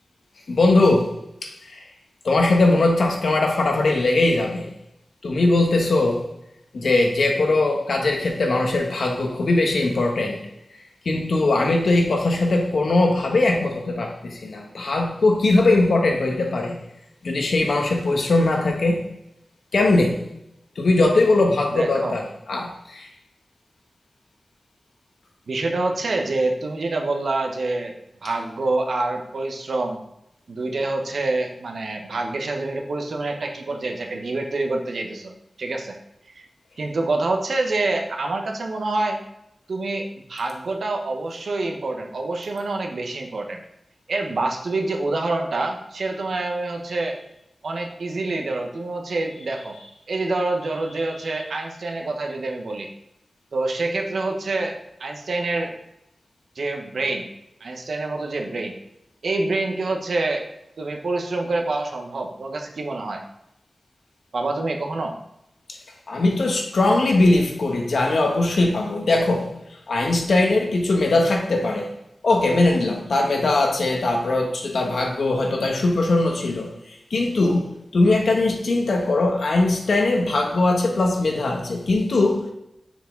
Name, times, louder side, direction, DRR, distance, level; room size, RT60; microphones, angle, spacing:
voice 1, 0.5-1.1 1.4-1.9 2.2-4.7 5.2-6.2 6.7-10.5 11.0-16.8 17.2-19.0 19.7-20.2 20.7-23.1 51.3-51.4 65.7-65.8 66.1-71.9 72.2-82.5, left 2 dB, 85° left, 1 dB, 1.3 m, -20 dB
voice 2, 21.7-22.2 25.5-27.9 28.2-30.0 30.5-35.3 35.6-36.0 36.3-36.4 36.8-39.2 39.7-43.6 44.1-47.2 47.6-49.8 50.1-52.9 53.5-55.7 56.5-57.3 57.6-58.8 59.2-60.4 60.8-63.2 64.3-65.2, right 2 dB, 80° right, 3 dB, 1.0 m, -26 dB
6.8 x 5.7 x 3.8 m, 0.83 s
wide cardioid pair, 105°, 0 cm